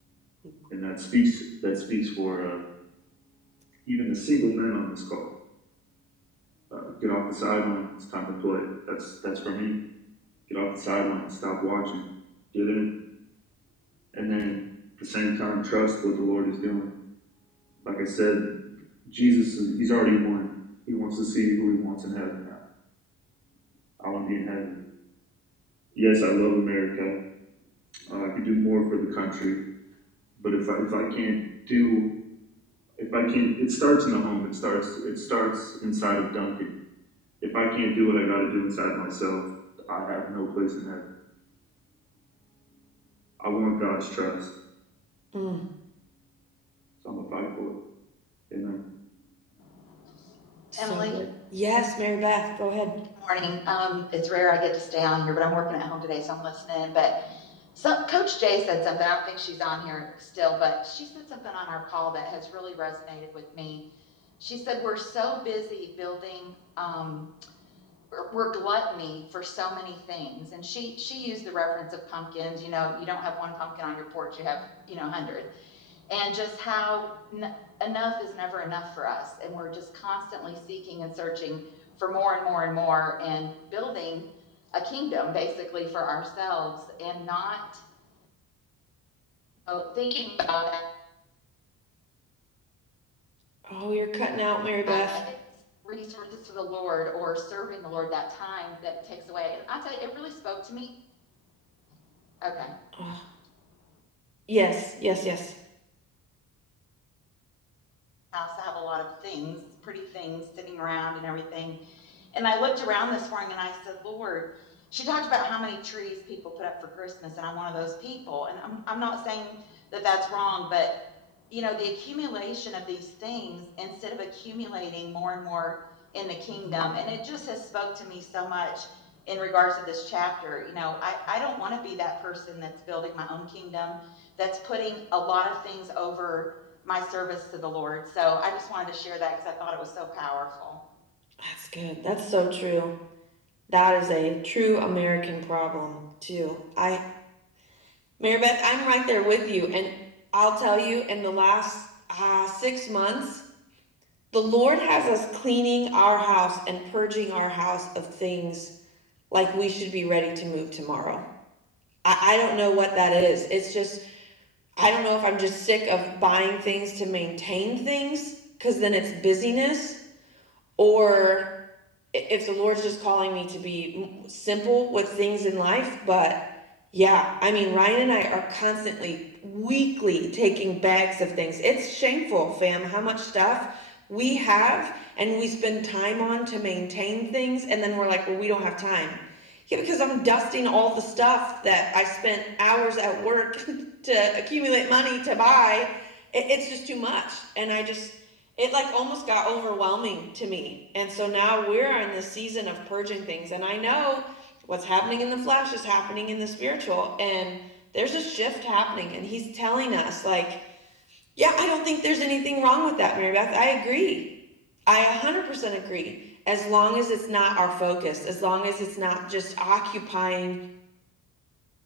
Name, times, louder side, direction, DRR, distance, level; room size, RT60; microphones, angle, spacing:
voice 1, 0.7-2.6 3.9-5.3 6.7-9.7 10.5-12.0 12.5-12.9 14.1-14.6 15.0-16.9 17.9-18.5 19.1-20.5 20.9-22.6 24.0-24.9 25.9-27.2 28.0-29.6 30.4-31.4 31.7-32.0 33.0-36.7 37.4-39.4 39.9-41.0 43.4-44.5 47.0-47.7 48.5-48.8, equal, 85° right, -6 dB, 3.8 m, -26 dB
voice 2, 45.3-45.6 50.7-51.3 51.5-52.9 93.7-95.2 103.0-103.2 104.5-105.5 141.4-142.9 143.7-147.0 148.2-149.9 150.3-151.8 152.1-153.3 154.3-158.7 159.3-161.2 162.0-164.3 164.8-168.3 168.6-169.9 170.8-171.5 172.1-176.4 176.9-189.2 189.4-193.8 194.0-198.1 198.6-204.2 204.7-207.6 207.9-210.5 211.4-214.2 214.9-216.1 216.5-220.7, right 1 dB, 15° right, 3 dB, 3.0 m, -24 dB
voice 3, 50.0-50.3 50.8-51.2 53.2-63.8 64.4-67.3 68.1-74.6 74.9-77.5 77.8-81.6 82.0-84.2 84.7-87.8 89.7-90.8 94.9-95.2 95.8-100.9 102.4-102.7 108.3-114.4 114.9-119.5 119.9-120.9 121.5-125.7 126.1-128.9 129.3-136.4 136.8-140.8, left 5 dB, 70° left, 3 dB, 1.9 m, -30 dB
16.0 x 6.4 x 9.5 m, 0.85 s
figure-of-eight pair, 45°, 45 cm